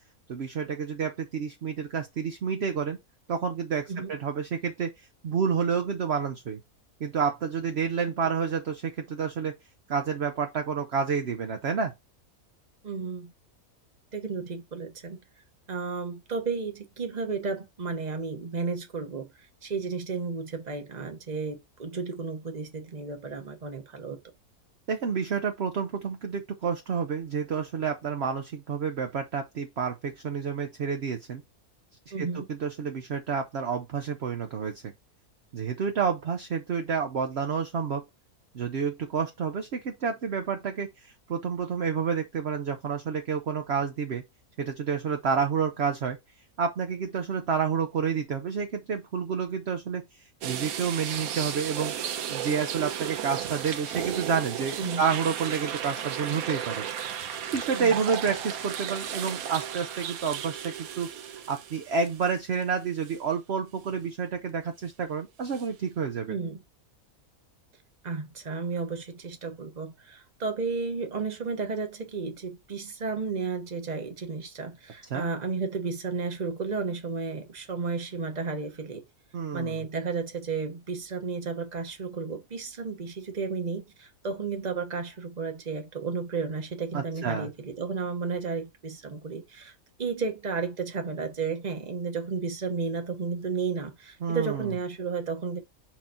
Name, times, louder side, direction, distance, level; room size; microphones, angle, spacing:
voice 1, 0.3-3.0 3.3-6.6 7.0-9.6 9.9-11.9 24.9-31.4 32.1-34.9 35.5-38.0 38.5-44.2 44.6-46.2 46.6-51.9 52.3-56.8 57.5-66.4 75.1-75.3 79.3-79.8 86.9-87.5 94.2-94.7, right 6 dB, 50° right, 0.9 m, -29 dB
voice 2, 12.8-13.3 14.1-15.2 15.7-19.3 19.6-24.2 32.1-32.5 54.8-55.0 57.8-58.0 66.3-66.6 68.0-79.0 79.5-95.6, right 4 dB, 30° right, 1.2 m, -33 dB
sound 1, 50.4-62.6 63.1-63.2 65.5-65.6, right 9 dB, 75° right, 1.2 m, -34 dB
6.2 x 3.9 x 4.3 m
omnidirectional pair, 1.6 m